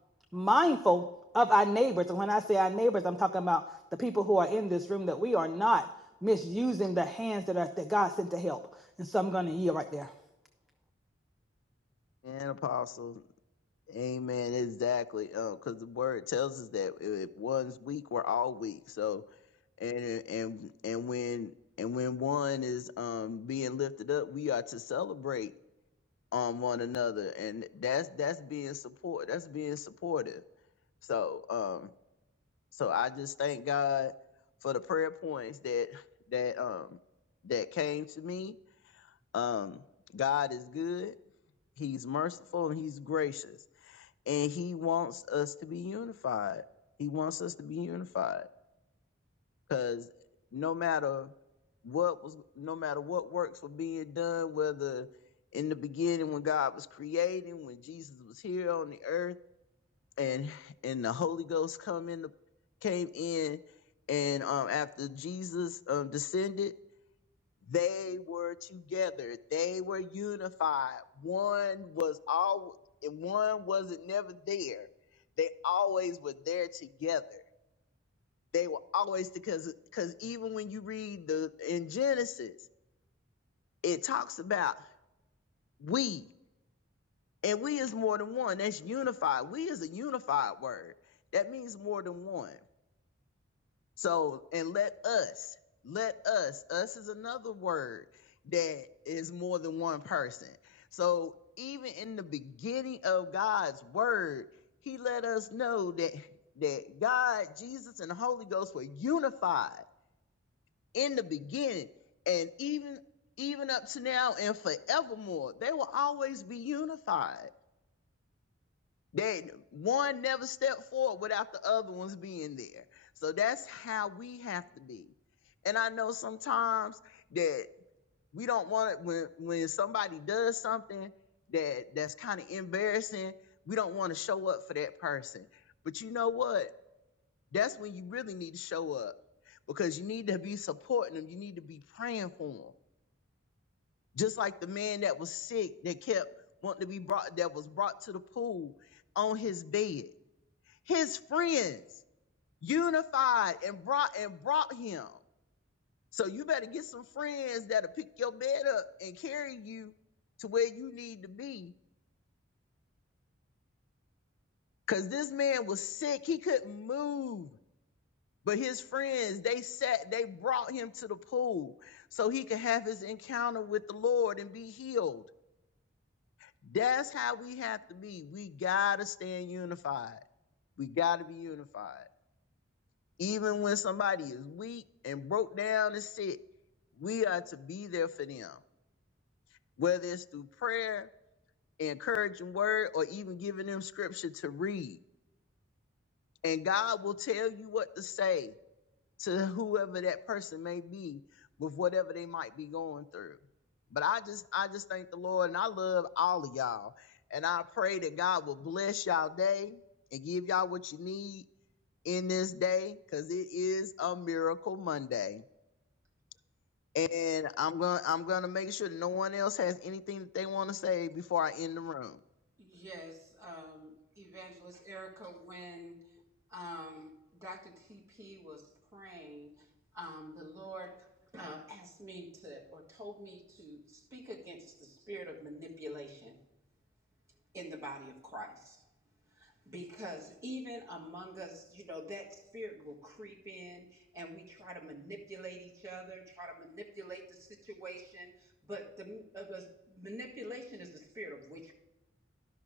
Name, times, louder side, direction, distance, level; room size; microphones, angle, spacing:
voice 1, 0.3-1.0 1.3-3.6 4.0-5.9 6.2-8.6 9.0-10.1, equal, ahead, 0.3 m, -28 dB
voice 2, 12.2-13.2 13.9-19.2 19.8-21.5 21.8-25.5 26.3-30.4 31.1-31.9 32.8-34.1 34.6-36.0 36.3-37.0 37.4-38.6 39.3-39.8 40.1-41.1 41.8-43.6 43.9-46.6 47.0-48.5 49.7-50.1 50.5-51.3 51.8-55.1 55.5-59.4 60.2-62.3 62.8-63.6 64.1-66.7 67.7-72.7 73.0-74.9 75.4-77.4 78.5-82.6 83.8-84.7 85.8-86.3 87.4-90.9 91.3-92.6 94.0-95.5 95.8-98.0 98.5-100.6 100.9-104.4 104.9-106.3 106.6-109.8 110.9-111.9 112.3-113.0 113.4-117.5 119.1-125.1 125.6-127.7 128.3-131.1 131.5-133.3 133.7-135.5 135.9-136.7 137.5-139.1 139.7-142.7 144.2-146.3 146.6-148.7 149.2-150.1 150.9-151.8 152.6-155.2 156.1-159.9 160.4-161.7 164.9-167.5 168.5-175.2 176.4-180.2 180.8-182.1 183.2-186.4 187.0-188.6 189.8-191.1 191.8-195.0 196.4-198.5 199.2-201.2 201.6-203.4 203.9-206.9 207.3-209.8 210.1-211.4 212.0-215.4 216.9-222.2, left 8 dB, 80° left, 0.3 m, -33 dB
voice 3, 222.6-226.0 226.5-227.1 227.4-229.7 229.9-231.1 231.3-236.4 237.5-238.8 239.4-251.7, equal, 15° right, 1.8 m, -46 dB
12.0 x 5.8 x 3.7 m
head